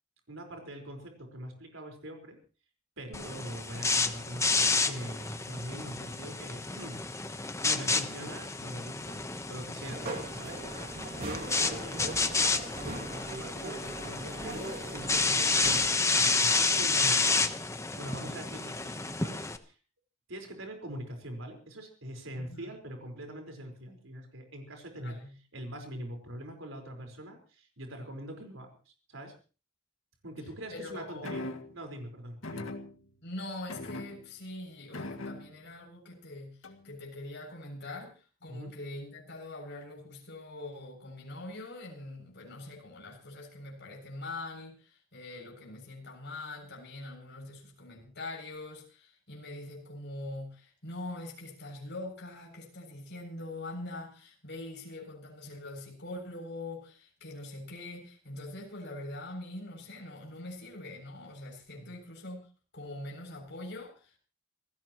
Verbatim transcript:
una parte del concepto que me ha explicado este hombre, pero tienes que tener comunicación, ¿vale? Eso es esencial, pero completamente esencial. Tienes que, en caso de tener Claro. el más mínimo problema con la otra persona, yo te recomiendo que lo hagas, ¿sabes? Aunque tú creas que es Pero una tontería. No, dime, perdón. Dime. no, es que sí, o sea, también era algo que te, que te quería comentar, como Ujú. que he intentado hablarlo justo con mi novio, en, pues no sé, como las cosas que me parecen mal, eh, lo que me sienta mal, también algunos de sus comentarios, y me dice como, no, es que estás loca, ¿qué estás diciendo? Anda, ve y sigue contándoselo al psicólogo, que no sé qué. Entonces, pues la verdad a mí, no sé, no, no me sirve, ¿no? O sea, siento incluso como menos apoyo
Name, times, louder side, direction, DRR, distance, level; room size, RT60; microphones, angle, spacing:
voice 1, 0.3-2.4 3.0-7.0 7.6-10.0 10.3-10.6 11.1-12.6 13.1-17.4 18.0-19.8 20.3-29.3 30.2-32.7 38.5-38.7 61.7-61.9, right 1 dB, 70° right, 4 dB, 4.8 m, -43 dB
sound 1, 3.1-19.6, left 3 dB, 15° left, 1.1 m, -30 dB
sound 2, 9.8-15.9, right 2 dB, 45° right, 2.7 m, -41 dB
voice 2, 22.3-22.7 25.0-25.3 30.7-31.3 33.2-62.4 62.7-64.2, left 2 dB, 55° left, 0 dB, 7.4 m, -43 dB
sound 3, 31.2-31.8 32.4-33.3 33.7-34.5 34.9-35.7 36.6-37.0, left 2 dB, 80° left, 2.1 m, -40 dB
27.0 x 16.0 x 3.1 m, 0.37 s
head